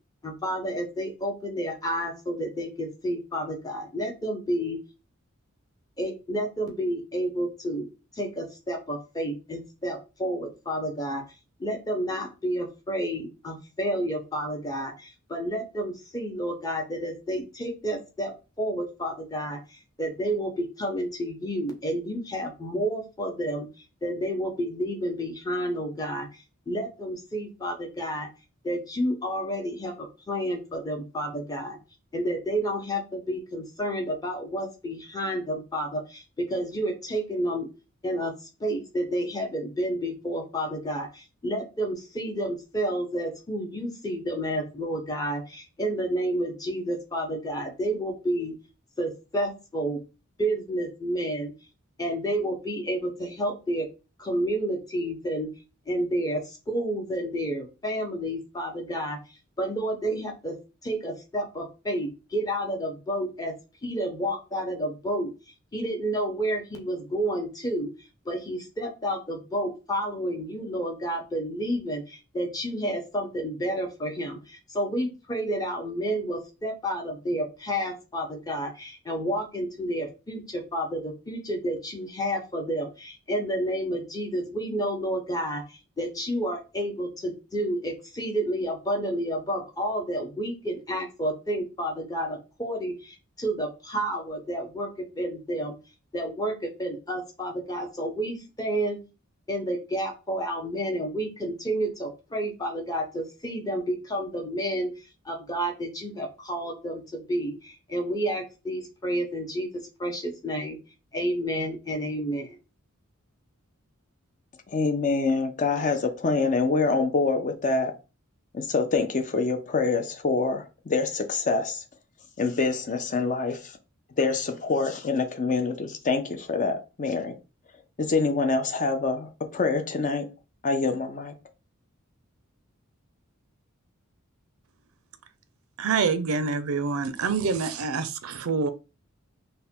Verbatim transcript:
And Father, as they open their eyes so that they can see, Father God, let them be let them be able to take a step of faith and step forward, Father God. Let them not be afraid of failure, Father God, but let them see, Lord God, that as they take that step forward, Father God, that they will be coming to you and you have more for them than they will be leaving behind, oh God. Let them see, Father God, that you already have a plan for them, Father God, and that they don't have to be concerned about what's behind them, Father, because you are taking them in a space that they haven't been before, Father God. Let them see themselves as who you see them as, Lord God. In the name of Jesus, Father God, they will be successful businessmen, and they will be able to help their communities and, and their schools and their families, Father God. But Lord, they have to take a step of faith, get out of the boat as Peter walked out of the boat. He didn't know where he was going to, but he stepped out the boat following you, Lord God, believing that you had something better for him. So we pray that our men will step out of their past, Father God, and walk into their future, Father, the future that you have for them. In the name of Jesus, we know, Lord God, that you are able to do exceedingly abundantly above all that we can ask or think, Father God, according to the power that worketh in them, that worketh in us, Father God. So we stand in the gap for our men, and we continue to pray, Father God, to see them become the men of God that you have called them to be. And we ask these prayers in Jesus' precious name. Amen and amen. Amen. God has a plan, and we're on board with that. And so thank you for your prayers for their success in business and life, their support in the community. Thank you for that, Mary. Does anyone else have a, a prayer tonight? I yield my mic. Hi again, everyone. I'm going to ask for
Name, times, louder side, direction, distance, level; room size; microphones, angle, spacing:
voice 1, 0.2-4.8 6.0-11.2 11.6-23.7 24.0-28.3 28.6-31.8 32.1-37.7 38.0-48.6 49.0-50.0 50.4-51.5 52.0-53.9 54.2-55.5 55.9-59.2 59.6-60.6 60.8-63.5 63.8-65.3 65.7-67.9 68.2-95.8 96.1-99.0 99.5-104.9 105.2-110.8 111.1-112.6, right 1 dB, 20° left, 0.8 m, -30 dB
voice 2, 114.7-117.9 118.5-121.8 122.4-123.7 124.2-127.4 128.0-130.3 130.6-131.3, left 4 dB, 35° left, 0.5 m, -26 dB
voice 3, 135.8-138.7, right 5 dB, 85° right, 0.5 m, -26 dB
3.4 x 2.2 x 4.3 m
head